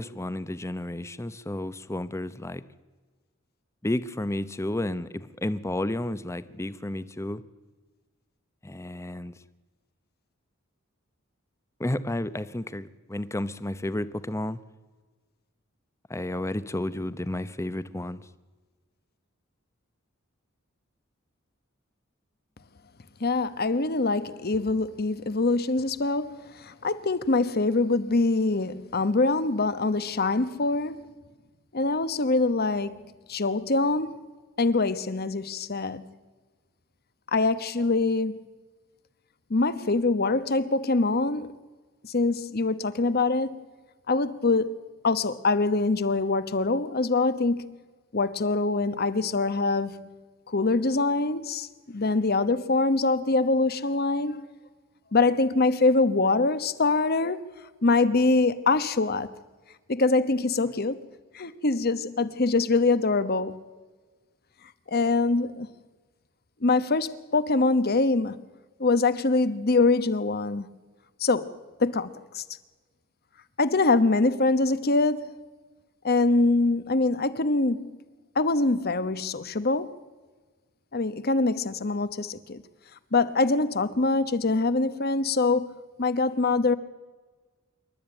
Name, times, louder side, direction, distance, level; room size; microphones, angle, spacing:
voice 1, 0.0-2.6 3.8-7.4 8.6-9.3 11.8-14.6 16.1-18.3, left 1 dB, 15° left, 0.7 m, -32 dB
voice 2, 23.2-31.0 31.7-33.0 33.3-34.2 34.6-36.1 37.3-38.4 39.5-41.6 42.0-43.6 44.1-44.8 45.0-47.7 48.1-50.1 50.5-54.5 55.1-57.4 57.8-59.3 59.9-61.0 61.3-63.6 64.9-65.7 66.6-68.4 68.8-70.7 71.2-71.5 71.8-72.4 73.6-75.4 76.0-77.9 78.4-79.9 80.9-82.6 83.1-85.7 86.0-86.7, left 3 dB, 50° left, 1.1 m, -24 dB
27.0 x 12.5 x 9.0 m
head